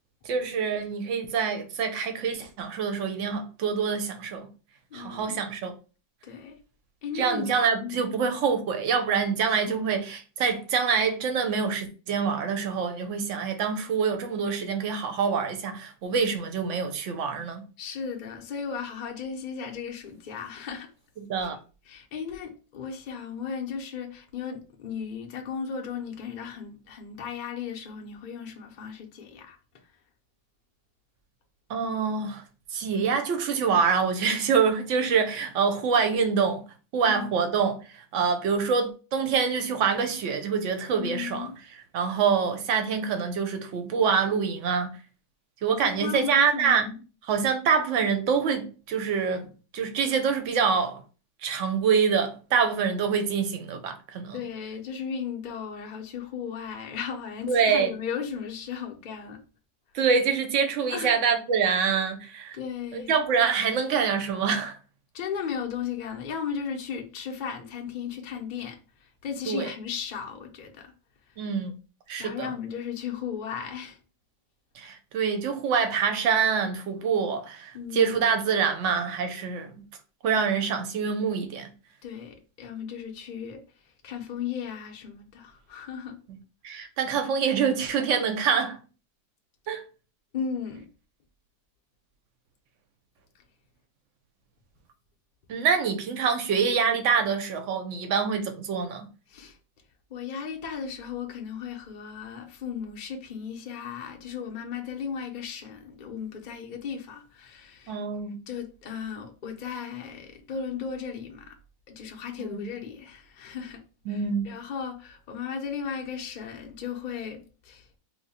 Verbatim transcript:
就是你可以在在还可以享受的时候，一定要多多的享受，好好嗯，享受，对。哎，这样你那你将来就不会后悔。要不然你将来就会在将来真的没有时间玩儿的时候，你就会想，哎，当初我有这么多时间可以好好玩儿一下，我为什么就没有去玩儿呢？是的，所以我要好好珍惜一下这个暑假。是的。哎，那我想问，就是你有你在工作中你感觉到很很大压力的时候，你会用什么方式解压？哦，解压就出去玩儿啊，我觉得就就是呃户外运动、户外活嗯动，呃，比如说冬天就去滑个雪，就会觉得特别爽。嗯，然后夏天可能就是徒步啊、露营啊。就我感觉在加拿大，嗯，好像大部分人都会，就是就是这些都是比较常规的，大部分人都会进行的吧，可能。对，就是运动，然后去户外，然后好像其他也对，没有什么事好干了。对，就是接触一下大自然啊，呃对，要不然还能干点什么？真的没有东西干了，要么就是去吃饭，餐厅去探店，但其实也对，很少，我觉得。嗯，是然后要的，么就是去户外。对，就户外爬山、徒步，接触大嗯，自然嘛，还是会让人赏心悦目一点。对，要么就是去看枫叶啊什么的。但看枫叶只有秋天能看。嗯，嗯，那你平常学业压力大的时候，你一般会怎么做呢？我压力大的时候，我可能会和父母视频一下，就是我妈妈在另外一个省，我们不在一个地方。哦，就嗯、呃我在多伦多这里嘛，就是滑铁卢这里，嗯然后我妈妈在另外一个省就会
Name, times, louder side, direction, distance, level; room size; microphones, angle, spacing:
voice 1, 0.2-4.5 4.9-5.7 7.1-17.6 21.2-21.6 31.7-32.4 32.7-36.6 36.9-37.8 38.1-44.9 45.6-46.9 47.3-49.5 49.7-51.0 51.4-54.4 57.5-57.9 59.9-62.6 62.9-64.8 69.5-69.7 71.4-71.7 72.1-72.5 74.8-79.8 80.2-81.7 86.6-88.8 89.7-89.8 95.5-99.1 107.9-108.4 112.4-112.7 114.1-114.5, right 6 dB, 60° right, 0.8 m, -26 dB
voice 2, 4.9-5.4 6.2-6.6 7.0-7.5 7.8-8.0 9.6-9.9 17.8-20.9 21.4-21.5 21.9-29.6 37.1-37.3 40.9-41.5 45.8-47.0 54.3-59.4 60.9-61.2 62.5-63.2 65.1-70.9 72.2-74.0 77.7-78.2 82.0-83.6 84.0-86.2 90.3-90.8 99.3-99.6 100.1-108.0 108.5-111.5 111.9-113.8 114.1-114.2 114.4-117.9, left 7 dB, 85° left, 0.4 m, -36 dB
3.1 x 2.1 x 4.0 m
omnidirectional pair, 1.8 m